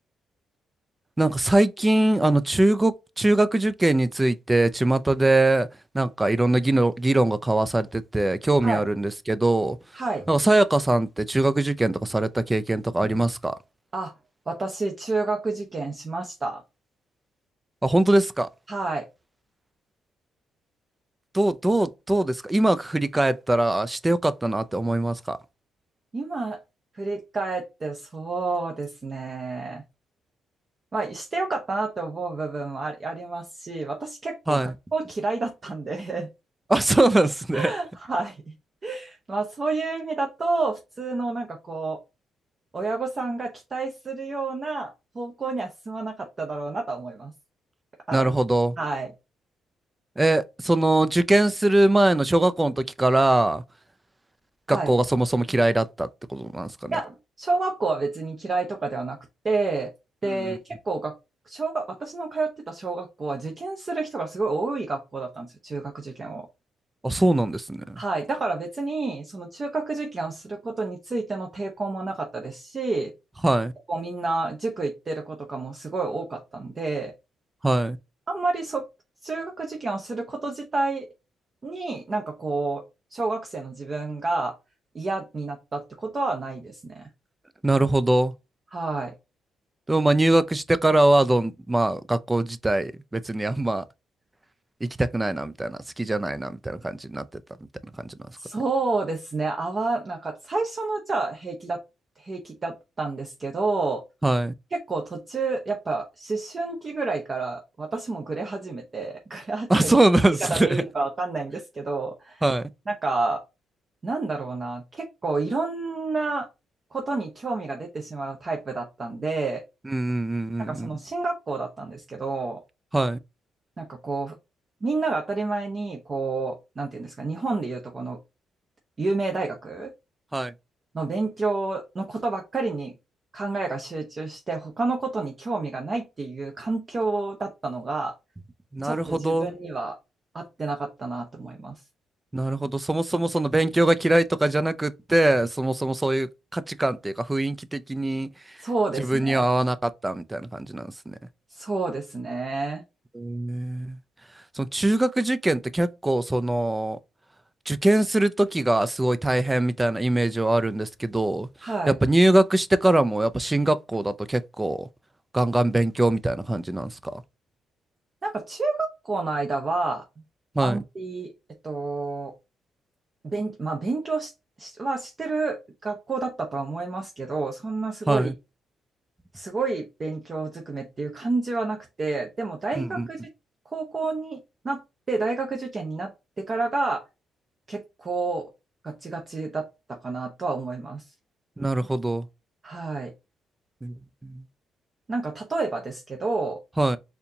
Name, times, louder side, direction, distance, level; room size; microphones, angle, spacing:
voice 1, 1.2-5.7 5.9-9.8 10.3-13.6 17.8-18.5 21.3-25.4 34.5-34.7 36.7-37.7 48.1-48.8 50.2-53.6 54.7-57.0 60.2-60.6 67.0-68.0 73.4-73.7 77.6-78.0 87.6-88.3 89.9-93.8 94.8-97.4 98.0-98.1 104.2-104.5 109.7-110.8 112.4-112.6 119.8-120.9 122.9-123.2 130.3-130.5 138.7-139.5 142.3-148.6 149.0-151.2 153.1-154.0 154.5-157.0 157.7-161.5 161.9-164.9 165.3-167.2 170.5-170.8 178.1-178.3 182.7-183.1 191.6-192.3 193.8-193.9 194.2-194.4 196.8-197.0, right 2 dB, 15° right, 0.4 m, -22 dB
voice 2, 9.9-10.2 13.9-14.1 14.5-16.6 18.7-19.1 26.1-26.6 26.9-29.8 30.9-34.6 34.9-36.3 37.5-38.5 38.8-42.0 42.7-47.3 48.1-48.3 48.8-49.1 54.7-54.9 56.9-59.2 59.4-59.9 60.2-61.1 61.5-66.5 68.0-73.1 73.9-77.1 78.3-78.9 79.2-81.1 81.6-82.8 83.1-84.6 84.9-87.0 88.7-89.1 98.4-101.8 102.2-104.0 104.7-109.9 110.4-112.4 112.9-113.4 114.0-116.5 116.9-119.6 120.6-122.6 123.8-124.3 124.8-128.2 129.0-129.9 130.9-132.9 133.3-138.1 138.8-140.0 140.3-141.8 148.6-149.4 151.5-152.8 161.6-161.9 168.2-170.0 170.6-171.3 171.6-172.3 173.2-174.3 174.6-178.3 179.3-183.2 183.7-184.4 184.6-184.8 185.1-187.0 187.7-188.5 188.8-191.0 192.6-193.1 195.1-196.6, right 3 dB, 35° right, 0.8 m, -29 dB
4.2 x 2.8 x 2.6 m
cardioid pair, 90°, 0 cm